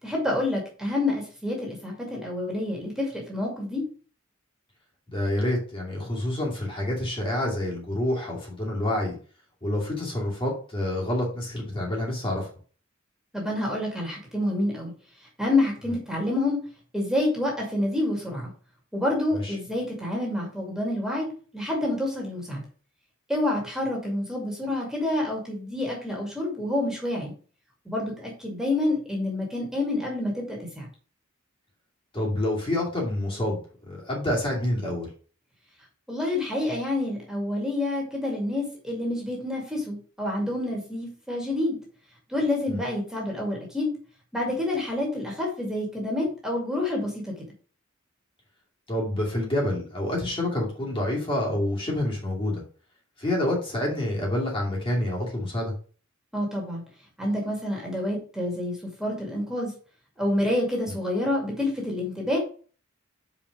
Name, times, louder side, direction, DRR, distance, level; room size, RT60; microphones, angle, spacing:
voice 1, 0.0-3.8 13.3-14.9 15.4-16.6 16.9-18.5 18.9-22.6 23.3-27.3 27.9-30.9 36.1-41.8 42.3-43.9 44.3-47.3 56.3-56.8 57.2-59.7 60.2-62.4, left 1 dB, 5° right, -2 dB, 2.3 m, -28 dB
voice 2, 5.1-9.1 9.6-12.5 19.3-19.5 32.1-33.6 33.9-35.1 42.7-42.8 48.9-52.6 53.2-55.7, left 1 dB, 25° left, -3 dB, 2.5 m, -27 dB
5.2 x 4.8 x 6.2 m, 0.40 s
head